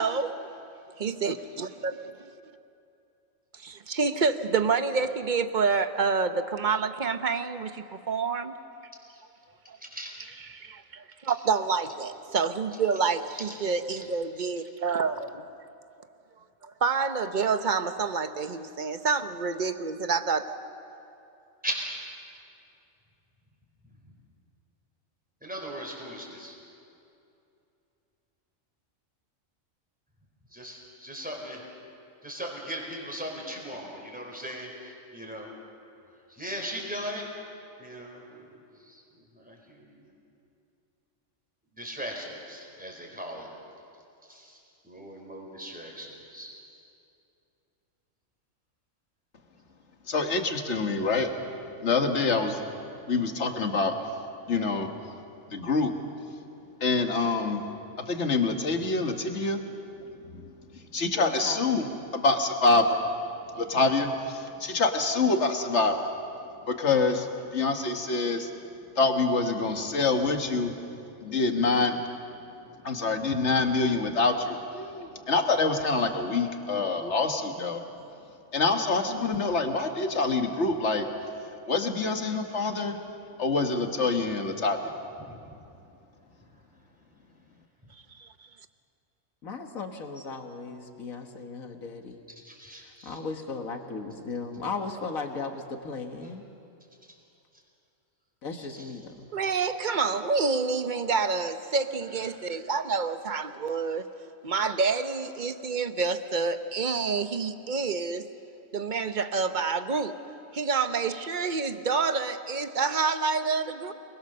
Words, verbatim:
He said she took the money that she did for uh, the Kamala campaign when she performed. Trump don't like that, so he feel like she should either get uh, fined or jail time or something like that. He was saying something ridiculous, and I thought. In other words, foolishness. Just, just something, just something to give people something to chew on. You know what I'm saying? You know, yeah, she done it. You know, distractions, as they call them. More and more distractions. So interestingly, right? The other day I was, we was talking about, you know, the group, and um, I think her name Latavia, Latavia. She tried to sue about Survivor, Latavia. She tried to sue about Survivor because Beyonce says, thought we wasn't gonna sell with you, did nine, I'm sorry, did nine million without you. And I thought that was kind of like a weak uh, lawsuit though. And also, I just want to know, like, why did y'all leave the group? Like, was it Beyonce and her father, or was it Latoya and Latavia? My assumption was always Beyonce and her daddy. I always felt like it was them. I always felt like that was the plan. That's just me though. Man, come on. We ain't even got a second guess this. I know what time it was. My daddy is the investor and he is the manager of our group. He gonna make sure his daughter is the highlight of the group.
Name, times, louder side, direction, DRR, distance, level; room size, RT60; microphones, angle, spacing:
voice 1, 0.0-0.3 1.0-2.0 3.5-8.5 9.7-9.8 10.4-15.4 16.6-20.5 88.2-88.3 99.3-104.0 104.4-108.3 108.7-110.2 110.5-113.9, right 5 dB, 40° right, 9 dB, 0.9 m, -28 dB
voice 2, 25.4-26.5 30.5-31.6 32.2-35.5 36.4-37.3 37.8-38.4 38.9-39.0 39.3-40.0 41.8-43.5 44.3-44.6 44.8-46.6 85.2-85.4 92.4-93.1, equal, 5° right, -1 dB, 4.4 m, -38 dB
voice 3, 50.1-51.3 51.8-52.6 53.1-54.0 54.5-54.9 55.5-55.9 56.8-57.6 58.0-59.6 60.3-60.4 60.9-61.9 62.1-63.0 63.6-66.1 66.7-67.3 67.5-68.5 69.0-70.7 71.2-72.0 72.8-77.8 78.5-81.1 81.7-83.0 83.4-84.9, left 3 dB, 55° left, 5 dB, 1.9 m, -26 dB
voice 4, 61.1-62.0 89.4-92.2 92.7-96.4 98.4-99.3, left 4 dB, 85° left, 4 dB, 2.0 m, -37 dB
28.5 x 21.0 x 6.7 m, 2.7 s
omnidirectional pair, 1.4 m